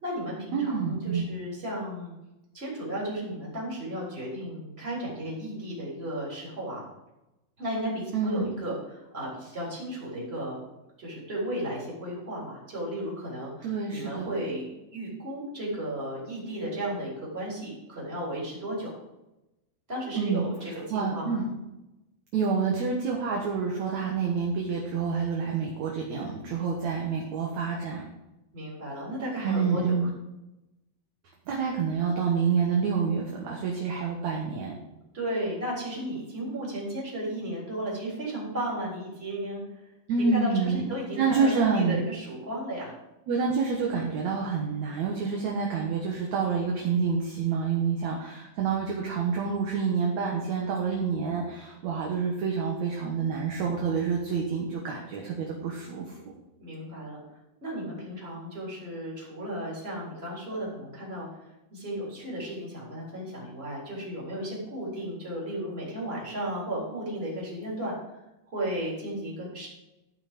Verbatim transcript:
那你们平常就嗯嗯。是像其实主要就是你们当时要决定开展这个异地的一个时候啊，那应该彼此都有一嗯。个，呃，比较清楚的一个就是对未来一些规划嘛。就例如可能对，你们是的。会预估这个异地的这样的一个关系可能要维持多久？当时是嗯，有这个计划吗？我嗯，有的。其实计划就是说他那边毕业之后，他就来美国这边了，之后在美国发展。明白了，那大概还有多久啊？嗯嗯。大概可能要到明年的六月份吧，所以其实还有半年。对，那其实你已经目前坚持了一年多了，其实非常棒了，你已经可以看到城市里嗯，都已经但确实看到异地的这个很曙光了呀。对，但确实就感觉到很难，尤其是现在感觉就是到了一个瓶颈期嘛。因为你想相当于这个长征路是一年半，现在到了一年，哇，就是非常非常地难受，特别是最近就感觉特别地不舒服。明白了，那你们平常就是除了像你刚说的，可能看到一些有趣的事情想跟他分享以外，就是有没有一些固定就例如每天晚上或者固定的一个时间段会进行一个是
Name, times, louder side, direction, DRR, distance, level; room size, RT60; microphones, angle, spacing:
voice 1, 0.0-2.1 2.5-6.8 7.6-10.6 11.0-19.0 19.9-21.4 28.5-30.0 35.1-39.6 40.2-42.9 56.6-57.2 57.6-61.4 61.7-67.9 68.5-69.7, right 1 dB, 15° right, -5 dB, 3.6 m, -34 dB
voice 2, 0.5-1.3 8.1-8.5 13.6-14.3 20.2-21.5 22.3-28.1 29.4-30.1 31.5-34.7 40.1-40.9 41.2-42.0 43.3-56.1, right 5 dB, 60° right, -1 dB, 2.0 m, -28 dB
13.5 x 5.8 x 5.1 m, 0.96 s
omnidirectional pair, 4.6 m